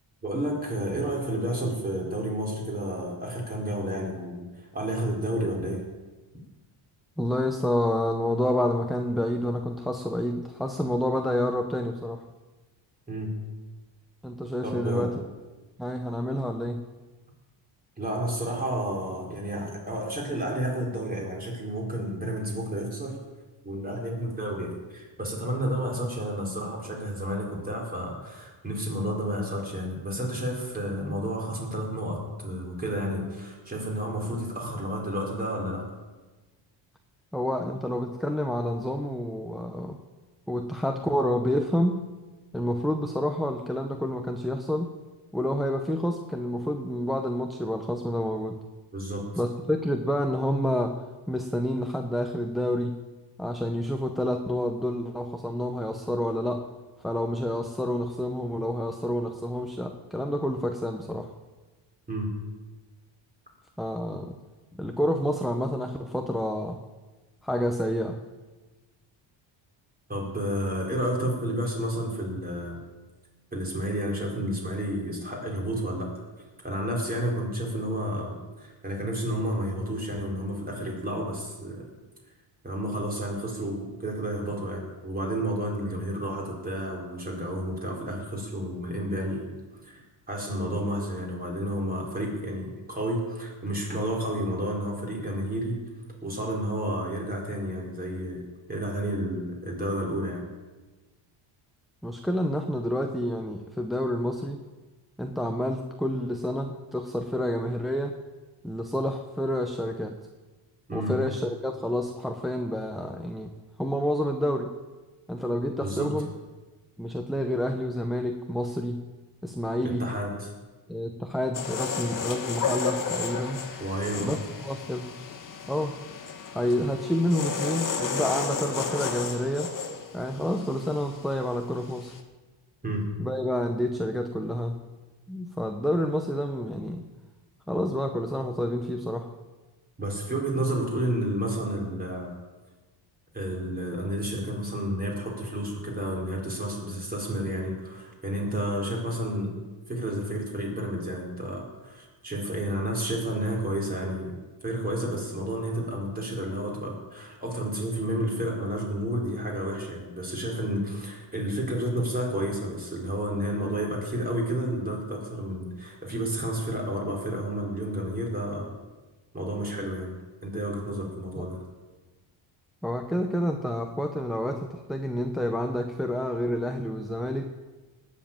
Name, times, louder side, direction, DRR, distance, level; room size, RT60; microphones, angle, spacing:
voice 1, 0.2-5.8 13.1-13.3 14.6-15.1 18.0-23.2 23.6-35.8 48.9-49.4 62.1-62.3 70.1-72.8 73.5-76.1 76.6-81.9 82.6-89.5 89.8-95.8 96.2-100.5 110.9-111.1 115.8-116.1 119.8-120.5 123.8-124.3 132.8-133.0 140.0-142.3 143.3-149.5 149.9-154.3 154.6-168.7 169.3-170.1 170.4-171.6, equal, 20° right, -1 dB, 4.5 m, -31 dB
voice 2, 7.2-12.2 14.2-15.1 15.8-16.8 37.3-40.0 40.5-42.1 42.5-44.9 45.3-48.6 49.4-51.0 51.3-53.0 53.4-56.6 57.0-61.3 63.8-64.4 64.7-66.8 67.4-68.2 102.0-104.6 105.2-108.2 108.6-110.2 110.9-113.5 113.8-114.7 115.3-116.3 117.0-119.0 119.4-120.1 120.9-123.6 124.2-125.1 125.7-126.0 126.5-129.7 130.1-132.1 133.2-134.8 135.3-137.0 137.7-139.3 171.3-171.5 172.8-177.5, equal, ahead, 4 dB, 0.8 m, -29 dB
sound 1, 121.5-131.6 131.9-132.2, left 6 dB, 40° left, 1.7 m, -33 dB
18.5 x 7.5 x 8.9 m, 1.2 s
cardioid pair, 145°, 49 cm